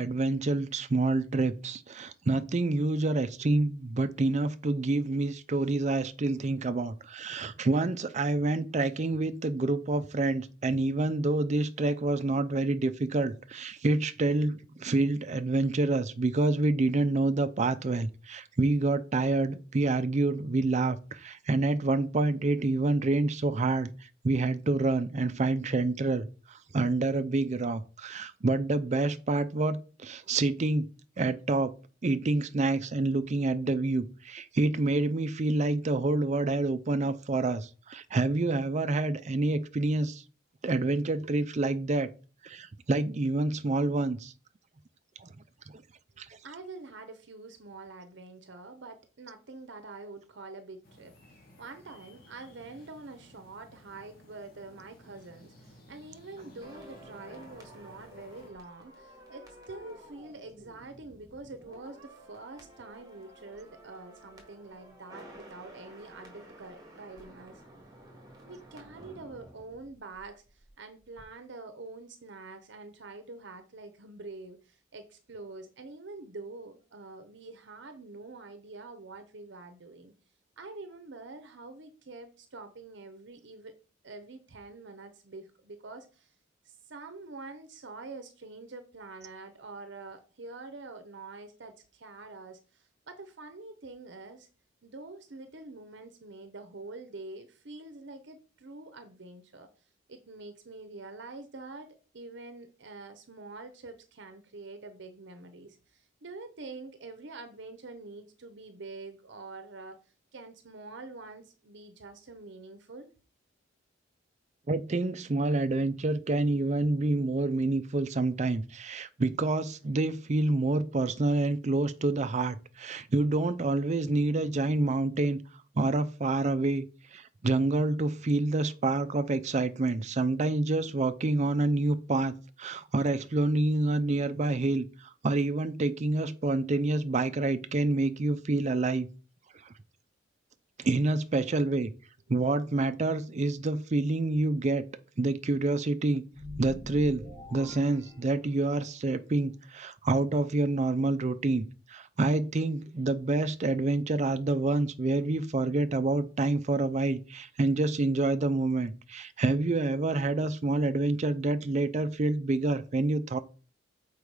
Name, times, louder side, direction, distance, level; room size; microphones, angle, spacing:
voice 1, 0.0-23.9 24.2-30.9 31.2-31.7 32.0-40.2 40.6-42.1 42.4-44.3 45.2-45.3 46.2-46.3 114.7-125.4 125.8-126.8 127.1-132.3 132.6-134.8 135.2-139.1 140.8-141.9 142.3-144.8 145.2-146.2 146.6-147.2 147.5-163.4, right 2 dB, 35° right, 0.5 m, -27 dB
voice 2, 46.4-67.6 68.4-80.1 80.6-83.8 84.0-86.4 86.6-94.5 94.8-99.7 100.1-113.1 141.3-141.6, right 3 dB, 65° right, 0.8 m, -46 dB
sound 1, 50.8-58.5, left 1 dB, 50° left, 1.9 m, -55 dB
adjusting the spped of a record, 56.6-70.8 71.0-71.2, right 1 dB, 20° right, 1.8 m, -52 dB
sound 2, 146.3-148.9, left 1 dB, 15° left, 2.6 m, -45 dB
6.8 x 4.8 x 4.7 m
head